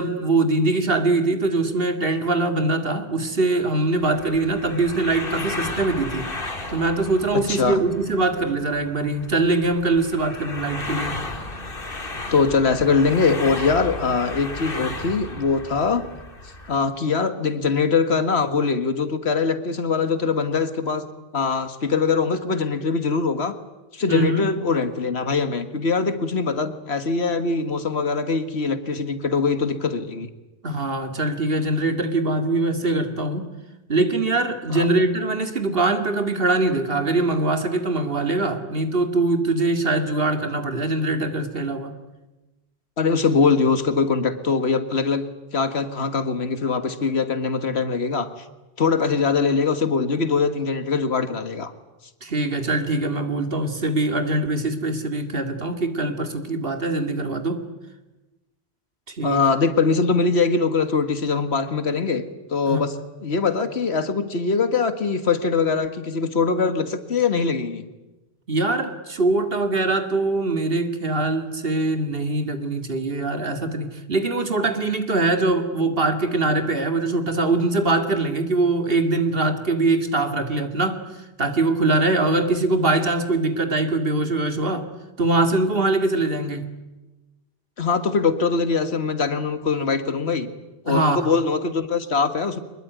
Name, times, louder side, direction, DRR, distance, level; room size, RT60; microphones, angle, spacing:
voice 1, 0.0-6.3 6.7-11.2 24.1-24.5 30.6-33.5 33.9-42.0 52.2-57.6 59.1-59.4 62.7-62.8 68.5-81.1 81.4-84.9 85.2-86.7 90.9-91.3, right 2 dB, 65° right, 7 dB, 2.4 m, -22 dB
sound 1, 4.0-16.8, left 2 dB, 60° left, 2.4 m, -34 dB
voice 2, 7.5-7.8 12.3-16.1 16.7-21.1 21.3-23.6 23.9-30.3 34.7-34.9 43.0-48.3 48.8-51.7 59.2-62.2 62.5-62.9 63.2-67.9 87.8-90.5 90.9-92.6, left 4 dB, 90° left, 10 dB, 1.9 m, -22 dB
24.5 x 21.0 x 9.4 m, 1.1 s
omnidirectional pair, 1.1 m